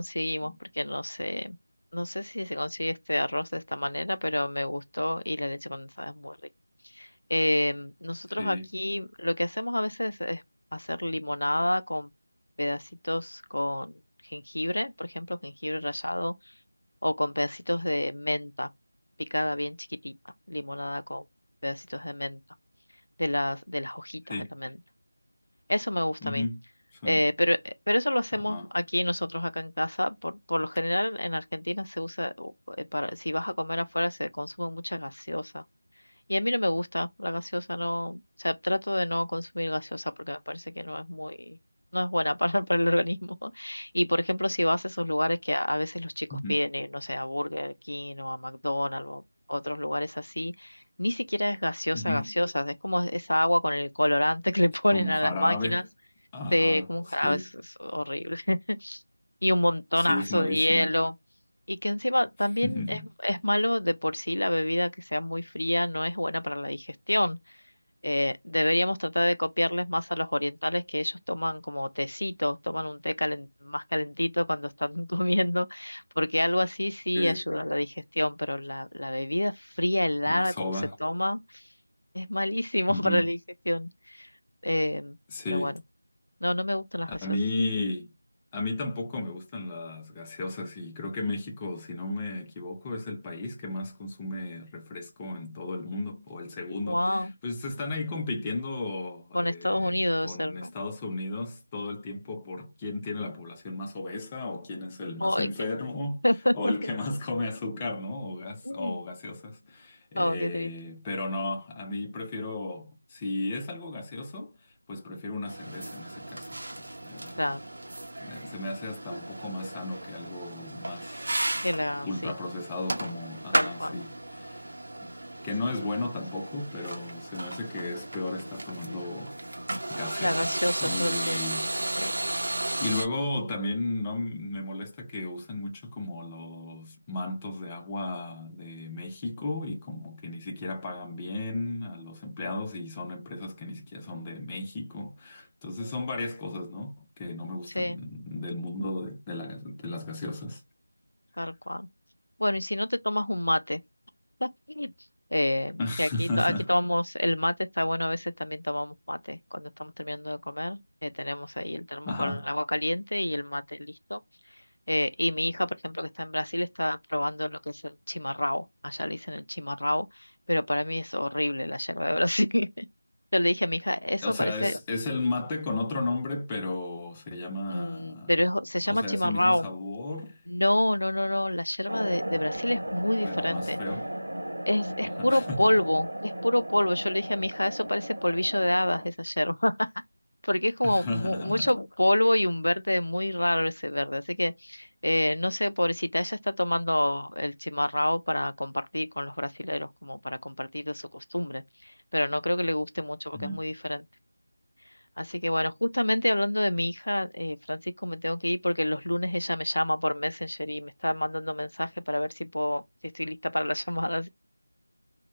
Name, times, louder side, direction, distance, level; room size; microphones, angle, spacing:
voice 1, 0.0-1.6 1.9-6.4 6.9-10.4 10.7-12.1 12.6-14.0 14.2-16.3 17.0-18.7 19.3-20.1 20.5-21.2 21.6-22.4 23.2-24.7 25.7-26.5 27.1-35.6 36.3-41.6 41.9-49.2 49.5-55.8 56.5-57.4 57.8-59.0 59.4-61.1 61.7-67.4 68.0-80.7 81.0-81.6 82.1-83.4 83.7-84.3 84.6-85.2 85.5-85.7 86.4-87.2 96.9-97.4 99.3-100.7 105.2-105.5 106.2-106.7 108.6-109.0 110.1-110.7 117.4-117.6 121.6-122.3 123.5-124.0 125.7-125.8 126.0-126.1 130.2-131.5 132.0-132.1 145.8-145.9 147.7-148.0 151.4-151.9 152.4-153.8 154.4-154.5 154.8-154.9 155.3-164.2 164.9-172.9 173.3-174.8 177.7-179.7 180.5-183.8 184.7-189.9 190.4-204.0 205.2-214.3, left 1 dB, 90° left, 0.4 m, -28 dB
voice 2, 26.2-26.6 27.0-27.2 28.3-28.7 46.3-46.6 51.9-52.3 54.9-55.8 56.3-56.9 57.2-57.5 60.0-60.9 62.6-63.1 77.1-77.4 80.3-80.9 82.9-83.3 85.3-85.8 87.2-88.1 88.5-106.2 106.5-114.5 114.9-116.5 116.8-117.6 118.2-121.2 122.0-124.6 125.4-129.4 129.9-132.2 132.8-150.6 151.4-151.5 155.8-156.7 162.0-162.5 174.2-178.4 178.9-180.4 183.2-184.1 185.2-185.7 190.8-191.7 203.3-203.6, left 2 dB, 15° left, 0.4 m, -34 dB
sound 1, 115.5-133.0, right 1 dB, 50° right, 0.9 m, -34 dB
sound 2, 181.9-189.1, right 1 dB, 80° right, 1.2 m, -35 dB
2.8 x 2.0 x 3.0 m
figure-of-eight pair, 170°, 0 cm